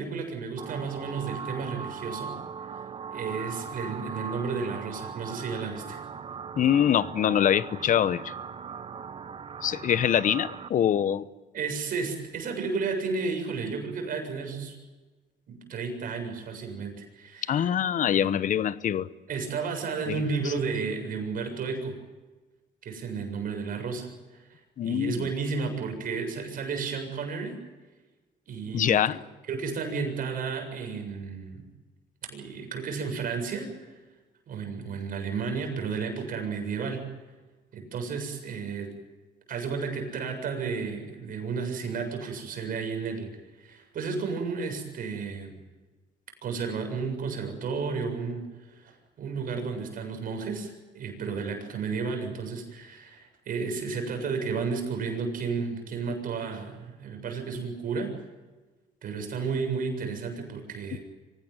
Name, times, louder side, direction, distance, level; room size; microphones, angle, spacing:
voice 1, 0.0-2.3 3.1-6.0 11.5-14.7 15.5-17.7 18.1-18.5 19.3-21.9 22.8-24.1 24.4-27.6 28.5-29.2 29.5-31.7 32.3-33.9 34.5-37.0 37.7-38.9 39.5-43.3 43.6-45.6 46.4-48.4 48.7-58.1 59.0-61.0, right 5 dB, 55° right, 7.4 m, -32 dB
sound 1, 0.6-10.7, right 6 dB, 35° right, 1.1 m, -39 dB
voice 2, 6.6-8.3 9.6-11.3 17.5-19.1 20.1-20.5 24.8-25.3 28.7-29.2 60.9-61.0, left 9 dB, 50° left, 1.0 m, -24 dB
24.5 x 17.5 x 9.6 m
cardioid pair, 110°, 17 cm